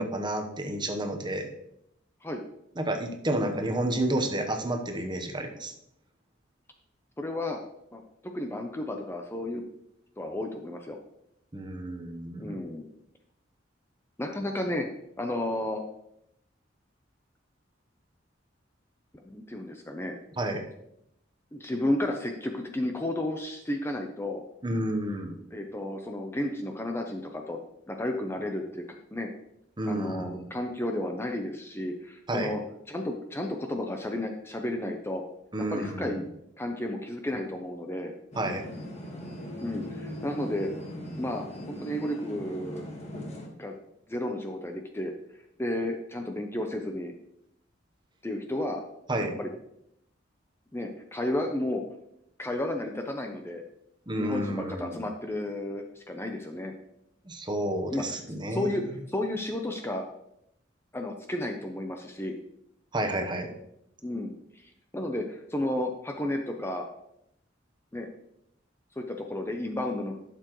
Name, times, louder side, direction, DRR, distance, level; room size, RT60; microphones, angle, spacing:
voice 1, 0.0-1.5 2.8-5.7 11.5-12.6 20.4-20.6 24.6-25.4 29.8-30.5 32.3-32.5 35.5-36.2 38.4-38.6 49.1-49.3 54.1-54.9 57.3-58.7 62.9-63.5, right 1 dB, 25° right, 4 dB, 1.0 m, -30 dB
voice 2, 7.2-7.6 7.9-9.6 10.2-11.0 12.4-12.9 14.2-14.9 15.2-15.8 19.3-20.2 21.5-24.4 25.5-27.6 27.9-28.8 29.1-29.3 29.9-32.6 32.9-35.2 35.7-36.3 36.6-38.1 39.6-40.7 41.2-42.9 43.6-43.8 44.1-45.1 45.6-47.1 48.2-48.8 49.2-49.5 50.7-51.8 52.4-53.6 54.2-56.7 57.9-58.2 58.5-60.0 60.9-62.4 64.0-66.9 67.9-68.1 69.0-70.2, left 1 dB, 15° left, 3 dB, 0.6 m, -32 dB
sound 1, 38.3-43.5, left 1 dB, 35° left, 1.6 m, -40 dB
11.5 x 6.8 x 3.1 m, 0.78 s
head